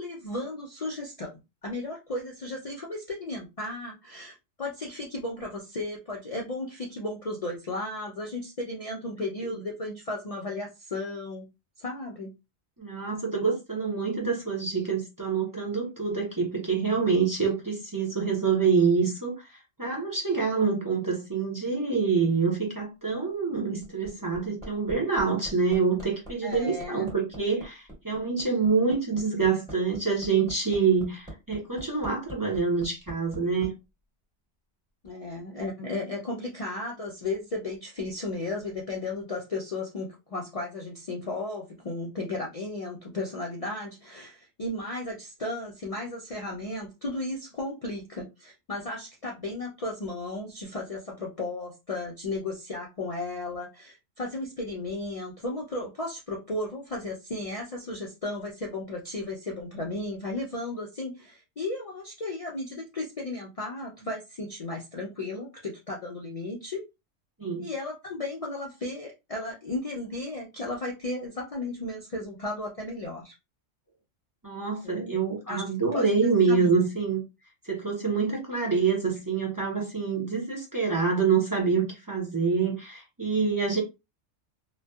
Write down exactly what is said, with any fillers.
levando sugestão. A melhor coisa é sugestão e vamos experimentar. Pode ser que fique bom para você, pode é bom que fique bom para os dois lados, a gente experimenta um período, depois a gente faz uma avaliação, sabe? Nossa, eu tô gostando muito das suas dicas, estou anotando tudo aqui, porque realmente eu preciso resolver isso, para não chegar num ponto assim de eu ficar tão estressada e ter um burnout, né? Eu vou ter que pedir demissão, É. porque realmente é muito desgastante a gente, eh, continuar trabalhando de casa, né? É, é é é complicado, às vezes é bem difícil mesmo, e dependendo das pessoas com com as quais a gente se envolve, com temperamento, personalidade, e mais a distância, e mais as ferramentas, tudo isso complica. Mas acho que está bem nas tuas mãos de fazer essa proposta, de negociar com ela, fazer um experimento. Vamos pro posso te propor, vamos fazer assim, essa sugestão vai ser bom para ti, vai ser bom para mim, vai levando assim, e eu acho que aí, à medida que tu experimentar, tu vai se sentir mais tranquila, porque tu tá dando limite, Sim. e ela também, quando ela vê, ela entender que ela vai ter exatamente o mesmo resultado ou até melhor. Nossa, Eu eu acho que pode ser adorei esse mesmo, caminho. assim, você trouxe muita clareza, assim, eu estava, assim, desesperada, não sabia o que fazer, e a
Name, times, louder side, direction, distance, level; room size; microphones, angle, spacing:
voice 1, 0.0-1.3 1.6-11.5 11.8-12.3 26.4-27.1 35.0-66.8 67.6-73.3 74.8-75.1 75.5-75.6 75.9-76.7, left 2 dB, 60° left, 0.3 m, -35 dB
voice 2, 12.8-19.5 19.8-33.7 67.4-67.7 74.4-77.2 77.6-83.8, right 5 dB, 25° right, 0.5 m, -26 dB
Hammer, 23.8-33.7 35.0-35.1, right 1 dB, 5° left, 1.5 m, -43 dB
2.6 x 2.2 x 2.3 m
omnidirectional pair, 1.3 m